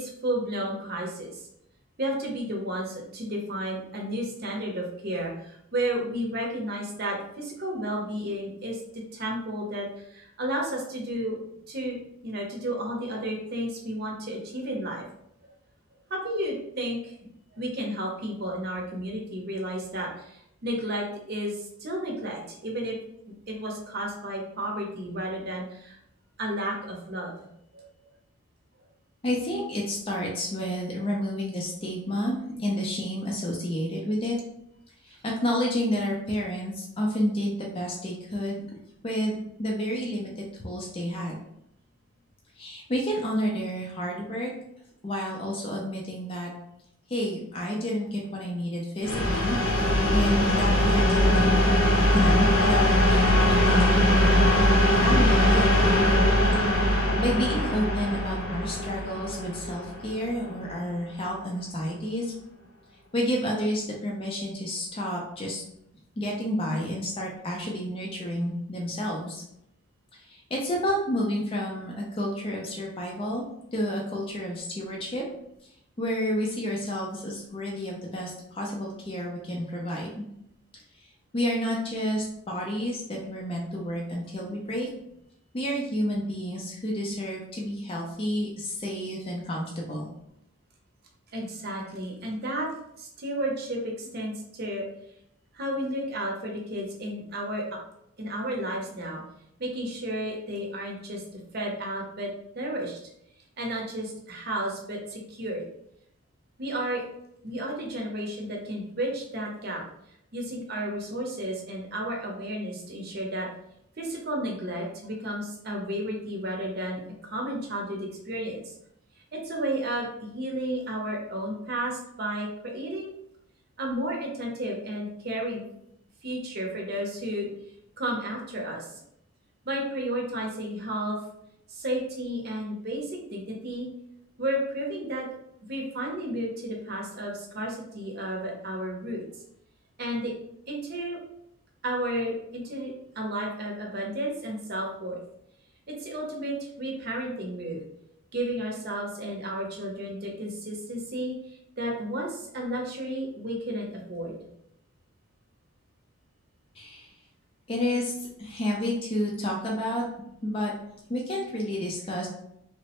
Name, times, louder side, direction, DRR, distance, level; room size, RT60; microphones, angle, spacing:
voice 1, 0.0-1.5 2.0-11.4 11.7-15.0 16.1-17.1 17.5-23.0 23.3-26.0 26.4-27.5 27.7-27.8 91.3-92.7 93.0-94.8 95.5-97.8 98.2-99.2 99.6-101.2 101.5-103.0 103.6-105.6 106.6-107.0 107.4-109.8 110.3-113.5 114.0-118.7 119.3-123.1 123.8-125.6 126.2-127.5 128.0-129.0 129.6-131.2 131.7-133.9 134.4-135.3 135.7-139.2 140.0-140.3 140.7-141.2 141.8-145.2 145.9-147.8 148.3-154.4, right 1 dB, 45° right, -1 dB, 0.7 m, -32 dB
voice 2, 29.2-34.4 35.0-38.7 39.0-41.4 42.6-44.5 45.0-46.5 47.1-49.6 49.8-51.6 52.1-54.7 55.0-56.0 56.6-62.3 63.1-65.6 66.2-69.4 70.1-73.5 73.7-75.2 76.0-80.2 81.3-84.9 85.5-90.0 156.7-157.1 157.7-158.1 158.4-160.0 160.4-160.7 161.1-162.3, equal, 25° left, -1 dB, 0.4 m, -30 dB
sound 1, 49.0-60.7, left 1 dB, 65° left, 0.7 m, -21 dB
3.1 x 2.1 x 2.9 m, 0.76 s
head